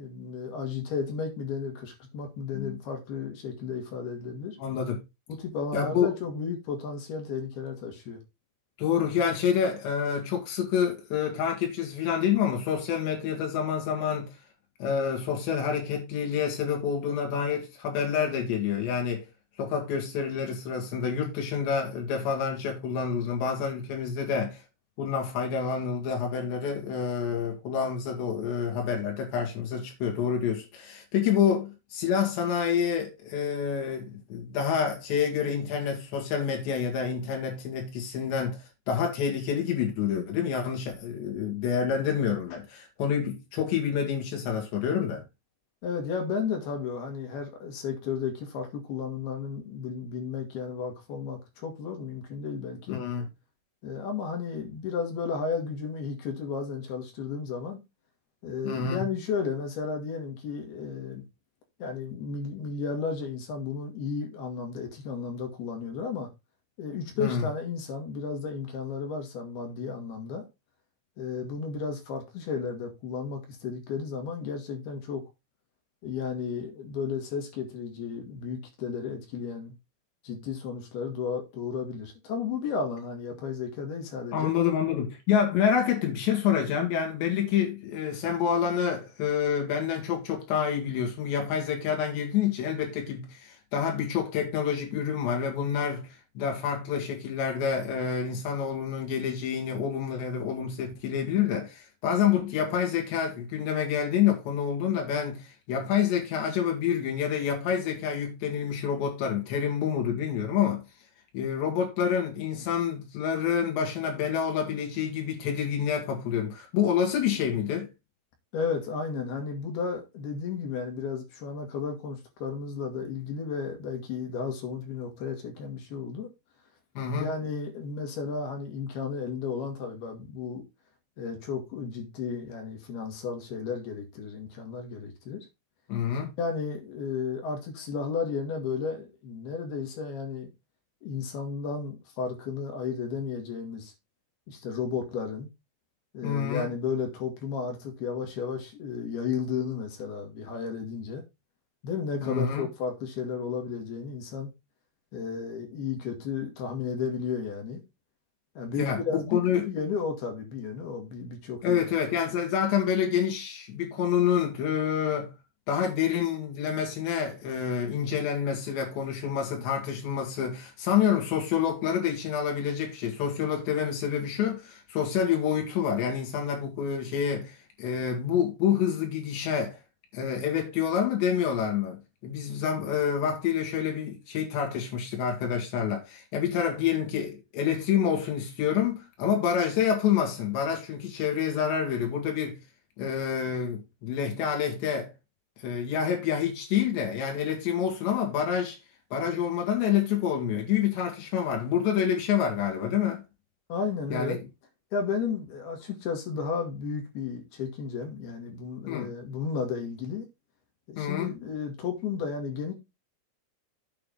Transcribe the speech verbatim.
agite etmek mi denir, kışkırtmak mı denir, farklı şekilde ifade edilebilir. Anladım. Bu tip alanlarda bu, çok büyük potansiyel tehlikeler taşıyor. Doğru. Yani şeyde e, çok sıkı e, takipçisi falan değilim ama sosyal medyada zaman zaman e, sosyal hareketliliğe sebep olduğuna dair haberler de geliyor. Yani sokak gösterileri sırasında yurt dışında defalarca kullanıldığını, bazen ülkemizde de bundan faydalanıldığı haberleri e, kulağımıza da e, haberlerde karşımıza çıkıyor. Doğru diyorsun. Peki bu silah sanayi e, daha şeye göre internet, sosyal medya ya da internetin etkisinden daha tehlikeli gibi duruyor, değil mi? Yanlış e, değerlendirmiyorum ben. Konuyu çok iyi bilmediğim için sana soruyorum da. Evet ya ben de tabii hani her sektördeki farklı kullanımlarını bilmek yani vakıf olmak çok zor, mümkün değil belki. Hı. E, ama hani biraz böyle hayal gücümü iyi kötü bazen çalıştırdığım zaman e, yani şöyle mesela diyelim ki e, yani milyarlarca insan bunu iyi anlamda, etik anlamda kullanıyordur ama e, üç beş tane insan biraz da imkanları varsa maddi anlamda e, bunu biraz farklı şeylerde kullanmak istedikleri zaman gerçekten çok yani böyle ses getirici, büyük kitleleri etkileyen ciddi sonuçları doğurabilir. Tabii bu bir alan hani yapay zeka değil sadece. Anladım anladım. Ya merak ettim bir şey soracağım. Yani belli ki e, sen bu alanı e, benden çok çok daha iyi biliyorsun. Yapay zekadan girdiğin için elbette ki daha birçok teknolojik ürün var ve bunlar da farklı şekillerde e, insanoğlunun geleceğini olumlu ya da olumsuz etkileyebilir de. Bazen bu yapay zeka gündeme geldiğinde, konu olduğunda ben yapay zeka acaba bir gün ya da yapay zeka yüklenilmiş robotların, terim bu mudur bilmiyorum ama e, robotların insanların başına bela olabileceği gibi tedirginliğe kapılıyorum. Bu olası bir şey midir? Evet aynen hani bu da dediğim gibi yani biraz şu ana kadar konuştuklarımızla da ilgili ve belki daha somut bir noktaya çeken bir şey oldu. Hı hı. Yani mesela hani imkanı elinde olan tabii bu e, çok ciddi yani finansal şeyler gerektirir, imkanlar gerektirir. Hı hı. Yani e, artık silahlar yerine böyle neredeyse yani insandan farkını ayırt edemeyeceğimiz işte robotların e, yani böyle topluma artık yavaş yavaş e, yayıldığını mesela bir hayal edince değil mi? Ne kadar hı hı. çok farklı şeyler olabileceğini insan e, iyi kötü tahmin edebiliyor yani. Yani bir, yani biraz bu konu bir yönü o tabii bir yönü o bir birçok evet evet yani zaten böyle geniş bir konunun e, daha derinlemesine e, incelenmesi ve konuşulması, tartışılması sanıyorum sosyologları da içine alabilecek bir şey. Sosyolog dememin sebebi şu, sosyal bir boyutu var. Yani insanlar bu şeye e, bu bu hızlı gidişe e, evet diyorlar mı demiyorlar mı? Biz zam, e, vaktiyle şöyle bir şey tartışmıştık arkadaşlarla. Ya bir taraf diyelim ki elektriğim olsun istiyorum ama barajda yapılmasın. Baraj çünkü çevreye zarar veriyor. Burada bir e, lehte aleyhte e, ya hep ya hiç değil de yani elektriğim olsun ama baraj baraj olmadan da elektrik olmuyor gibi bir tartışma vardı. Burada da öyle bir şey var galiba değil mi? Aynen yani öyle. Ya benim açıkçası daha büyük bir çekincem yani bunun, e, bununla da ilgili. Şimdi e, toplumda yani geniş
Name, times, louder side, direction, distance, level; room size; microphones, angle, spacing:
voice 1, 0.0-4.6 5.3-8.2 45.8-53.0 53.8-57.8 58.4-61.2 61.8-66.3 66.8-70.4 71.2-75.2 76.0-79.7 80.2-84.5 118.5-126.3 127.2-130.6 131.2-135.5 136.4-140.5 141.0-143.9 144.5-145.5 146.1-151.2 151.8-154.5 155.1-157.8 158.6-161.9 203.7-204.4 204.9-210.3 210.9-212.7, left 5 dB, 65° left, 4.1 m, -33 dB
voice 2, 4.6-5.0 5.7-6.1 8.8-14.3 14.8-19.2 19.6-24.6 25.0-45.2 52.9-53.3 58.6-59.0 67.2-67.5 84.3-96.1 96.4-110.8 111.3-117.9 127.0-127.3 135.9-136.3 146.2-146.7 152.2-152.7 158.8-159.7 161.6-165.3 165.7-179.8 180.1-192.6 193.0-195.1 195.6-198.8 199.1-203.2 204.1-204.4 208.9-209.1 211.0-211.3, left 8 dB, 85° left, 4.3 m, -28 dB
8.6 x 5.1 x 5.5 m
omnidirectional pair, 4.9 m